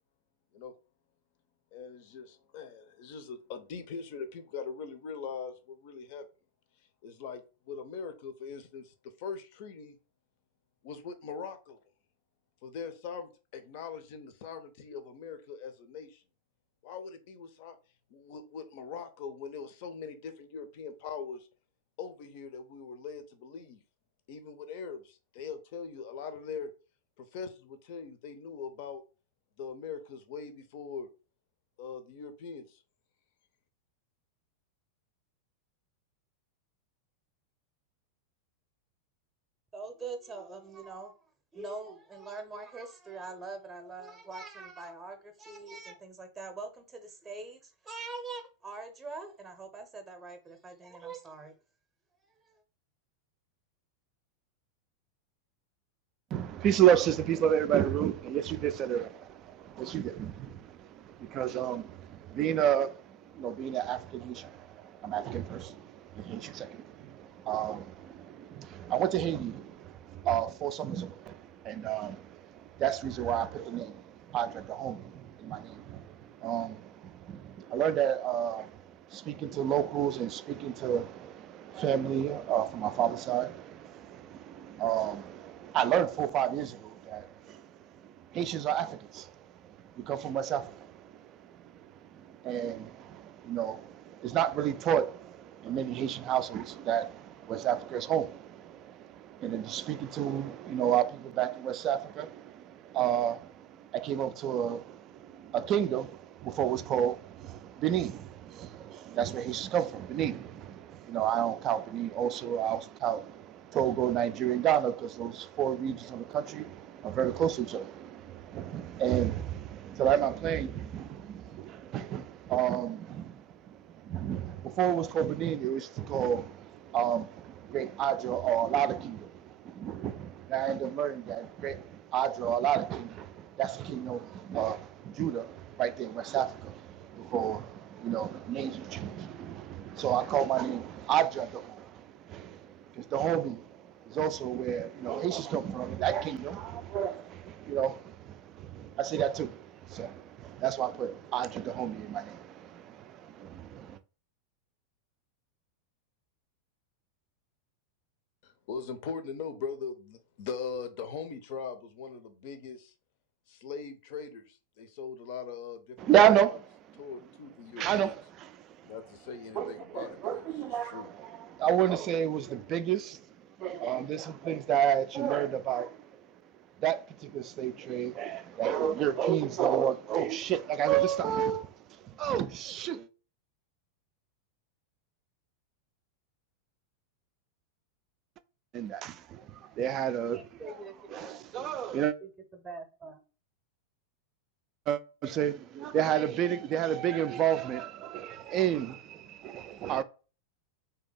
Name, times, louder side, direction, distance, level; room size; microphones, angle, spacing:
voice 1, 1.7-6.2 7.0-10.0 10.8-11.8 12.6-16.2 16.8-17.8 18.1-21.5 22.0-23.8 24.3-26.7 27.2-29.0 29.6-31.1 31.8-32.8 158.4-162.9 163.5-166.6 166.9-168.1 168.8-171.1, left 6 dB, 50° left, 0.6 m, -41 dB
voice 2, 39.7-41.2 41.5-51.5 52.2-52.6 190.3-191.8 192.2-193.2, right 3 dB, 10° right, 0.7 m, -43 dB
voice 3, 56.3-78.8 79.1-87.7 88.0-89.3 89.6-91.3 91.7-91.8 92.1-154.0 166.0-166.6 167.8-168.7 169.6-173.2 173.6-176.0 176.8-181.7 182.1-183.1 188.7-190.7 191.1-192.1 194.9-200.0, right 10 dB, 35° right, 0.3 m, -31 dB
3.3 x 2.8 x 3.9 m
figure-of-eight pair, 90°, 0 cm